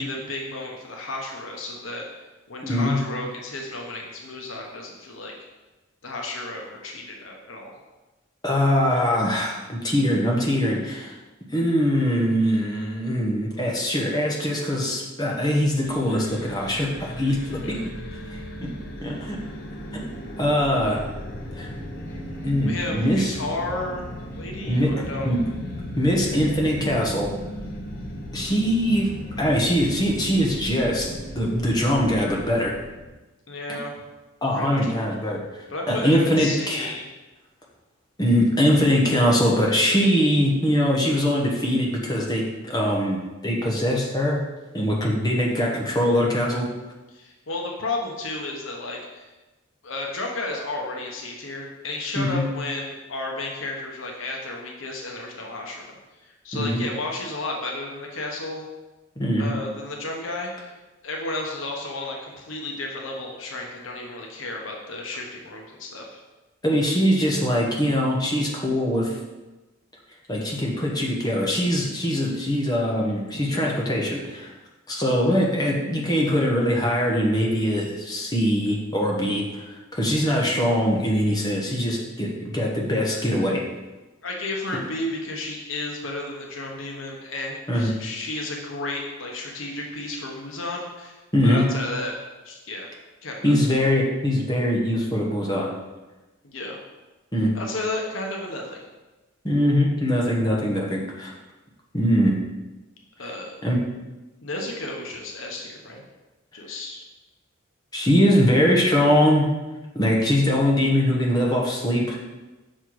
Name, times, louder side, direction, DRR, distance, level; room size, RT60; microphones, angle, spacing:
voice 1, 0.0-2.1 2.5-5.3 6.0-7.7 17.6-17.8 22.6-25.3 26.2-26.6 33.5-33.9 34.5-34.9 35.7-37.1 47.1-49.3 49.8-58.7 59.4-60.7 61.0-66.2 84.2-92.1 92.4-92.9 93.2-93.9 96.4-96.8 97.5-98.9 103.2-103.6 104.4-106.0 106.5-107.0, left 2 dB, 75° left, 0 dB, 0.9 m, -33 dB
voice 2, 2.6-3.0 8.4-11.1 11.5-17.9 18.3-18.7 19.0-19.4 19.9-20.0 20.4-21.0 21.5-21.7 22.4-23.4 24.7-24.9 25.2-25.4 26.0-27.3 28.3-29.1 29.4-32.7 34.4-36.9 38.2-44.4 44.7-46.7 52.1-52.4 56.5-56.8 59.2-59.5 66.6-69.2 70.3-74.5 74.9-79.7 79.9-83.6 87.7-87.9 91.3-91.6 93.4-95.7 97.3-97.5 99.4-101.3 101.9-102.4 103.6-103.8 107.9-109.5 109.9-112.2, equal, 20° left, -2 dB, 1.1 m, -22 dB
sound 1, 15.7-33.1, equal, 50° left, 0.9 m, -36 dB
6.0 x 4.4 x 4.7 m, 1.1 s
head